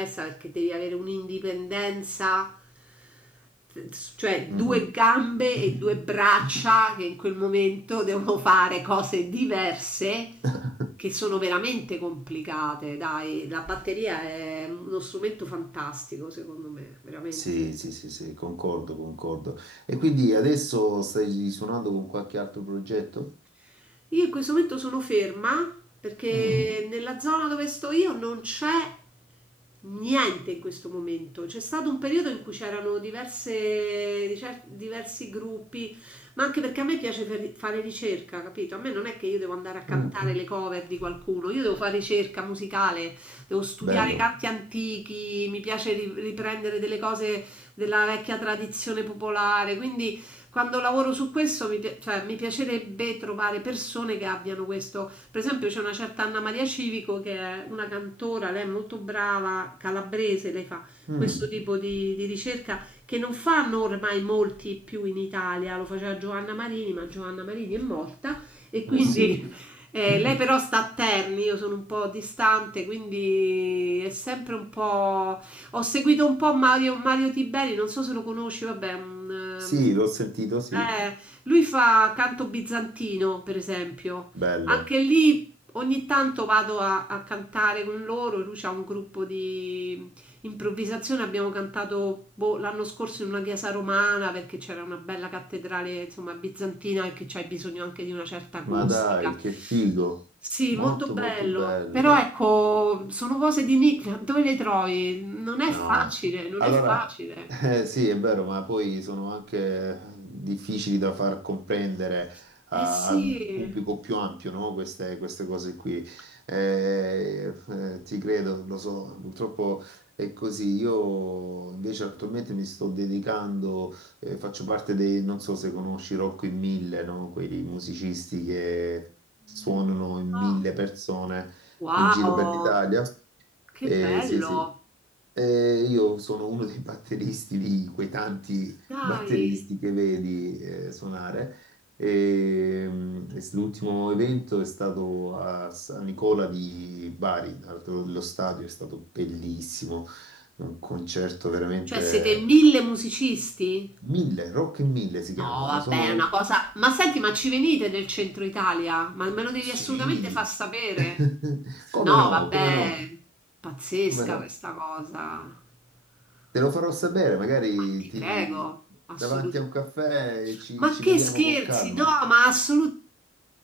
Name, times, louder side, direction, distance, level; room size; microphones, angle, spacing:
voice 1, 0.0-2.5 3.8-10.3 11.0-17.4 24.1-25.7 26.0-29.0 29.8-60.9 61.2-79.8 80.7-84.3 84.7-85.4 85.7-90.1 90.4-99.3 100.5-107.5 112.7-113.7 129.5-129.8 130.3-130.6 131.8-132.7 133.8-134.7 138.9-139.5 151.9-153.9 155.4-161.2 162.0-163.1 163.6-165.5 168.2-168.8 169.1-169.5 170.8-172.9, right 1 dB, 5° right, 0.4 m, -27 dB
voice 2, 10.4-10.9 17.3-23.3 26.3-26.6 39.9-40.1 43.8-44.2 61.1-61.4 68.9-69.3 70.1-70.3 79.6-80.9 84.3-84.8 98.6-100.2 100.7-102.2 105.7-106.1 106.6-107.1 107.5-129.0 129.5-131.6 132.0-133.1 133.8-134.6 135.4-138.8 139.0-141.6 142.0-152.4 154.0-156.2 159.6-160.4 161.0-162.9 164.1-164.4 166.5-168.6 169.2-172.0, right 1 dB, 55° right, 0.6 m, -28 dB
4.5 x 2.6 x 3.9 m
head